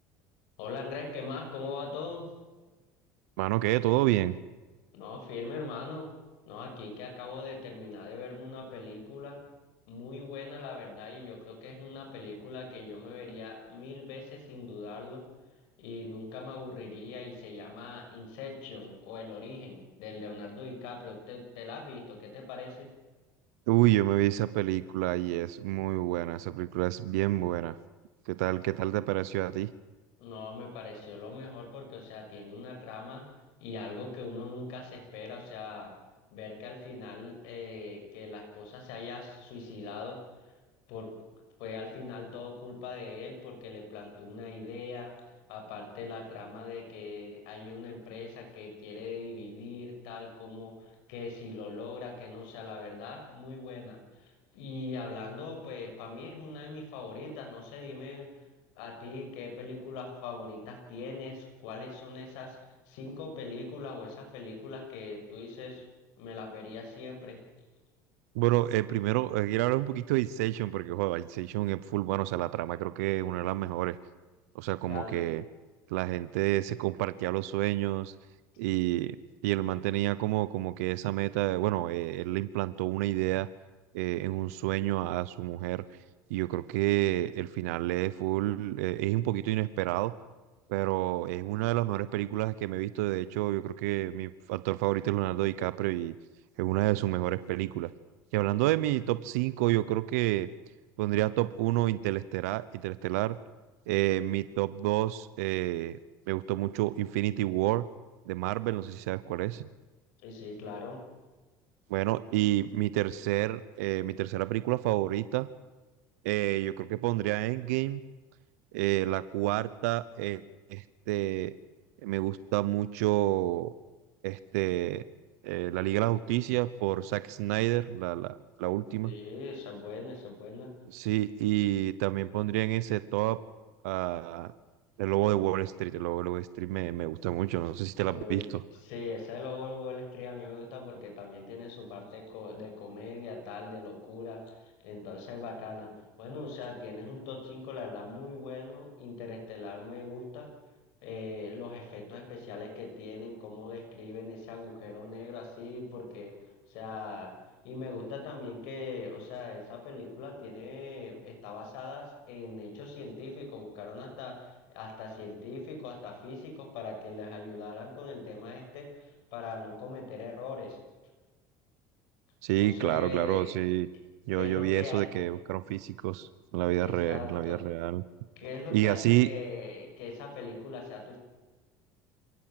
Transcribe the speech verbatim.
Hola Andrés, ¿qué más? ¿Cómo va todo? Mano, ¿qué? ¿Todo bien? No, firme hermano. No, aquí que acabo de terminar de verme una película muy buena, la verdad, y yo creo que es una película que yo me vería mil veces sin dudarlo y nunca me aburriría y se llama Inception o El Origen de Leonardo DiCaprio. ¿Te, te la has visto? ¿Qué te parece? Uy, yo me vi esa película y es muy buena. Esa película es bien buena. ¿Qué tal? ¿Qué tal te pareció a ti? No, me pareció lo mejor porque, o sea, tiene una trama y algo que uno nunca se espera, o sea, ver que al final eh, que la esposa se haya suicidado por, fue al final todo culpa de él porque le plantó una idea, aparte la trama de que hay una empresa que quiere dividir tal como que si lo logra, que no sea la verdad, muy buena. Y hablando, pues para mí es una de mis favoritas, no sé, dime a ti qué películas favoritas tienes, cuáles son esas cinco películas o esas películas que tú dices me las vería siempre. Bueno, eh, primero eh, quiero hablar un poquito de Inception porque, joder, Inception es full bueno. O sea, la trama creo que es una de las mejores. O sea, como Claro. que la gente se compartía los sueños y, y el man tenía como, como que esa meta. Bueno, eh, él le implantó una idea eh, en un sueño a, a su mujer y yo creo que el final es full, eh, es un poquito inesperado, pero es una de las mejores películas que me he visto. De hecho, yo creo que mi actor favorito es Leonardo DiCaprio y es una de sus mejores películas. Y hablando de mi top cinco, yo creo que pondría top uno Interestelar. Interestelar. Eh, mi top dos, eh, me gustó mucho Infinity War de Marvel, no sé si sabes cuál es. Sí, sí, claro. Bueno, y mi tercer, eh, mi tercera película favorita, eh, yo creo que pondría Endgame. Eh, la cuarta, eh, este, me gusta mucho este, eh, la Liga de la Justicia por Zack Snyder, la, la, la última. Sí, esa es buena, esa es buena. Sí, y también pondría en ese top a El Lobo de Wall Street. El Lobo de Wall Street me, me gusta mucho, no sé si te lo has visto. Sí, ese de los Wall Street a mí me gusta porque también tiene su parte co- de comedia, tal, de locura, entonces es bacana. Bueno, o sea, tienes un top cinco la verdad, muy bueno, Interestelar me gusta, eh, los efectos especiales que tienen, cómo describen ese agujero negro así, porque, o sea, y me gusta también que, o sea, esa película tiene, está basada en hechos científicos, buscaron hasta hasta científicos, hasta físicos, para que les ayudaran con el tema este, para no cometer errores. No Sí, sé, claro, claro, sí. Yo, qué es yo lo vi que eso de hay, que buscaron físicos en la vida real, en la vida exacto, real. qué es lo que Y hace así, que, que esa película sea tu...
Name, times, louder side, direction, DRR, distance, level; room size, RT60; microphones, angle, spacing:
voice 1, 0.6-2.3 4.9-6.1 6.4-9.4 9.9-15.2 15.8-22.9 30.2-33.2 33.6-35.9 36.3-40.2 40.9-41.1 41.6-58.3 58.8-62.6 62.9-65.8 66.2-67.4 74.8-75.2 110.2-111.0 129.0-130.7 138.1-138.5 138.8-145.9 146.2-150.5 151.0-156.3 156.7-157.3 157.6-170.8 172.5-173.5 174.3-175.1 176.8-177.6 178.4-179.0 179.2-181.2, left 4 dB, 75° left, 3 dB, 6.9 m, -41 dB
voice 2, 3.4-4.3 23.7-27.8 28.3-29.7 68.3-74.0 74.5-75.4 75.9-78.1 78.6-79.2 79.4-83.5 83.9-85.8 86.3-90.1 90.7-96.1 96.6-97.9 98.3-100.5 101.0-103.4 103.9-106.0 106.3-107.9 108.3-109.7 111.9-115.5 116.2-118.0 118.7-120.4 120.7-121.5 122.0-123.7 124.2-125.1 125.4-129.1 130.9-133.4 133.8-134.5 135.0-138.6 172.4-173.9 174.3-178.0 178.7-179.3, right 16 dB, 90° right, 15 dB, 0.9 m, -29 dB
29.0 x 18.0 x 7.8 m, 1.2 s
supercardioid pair, 110°, 8 cm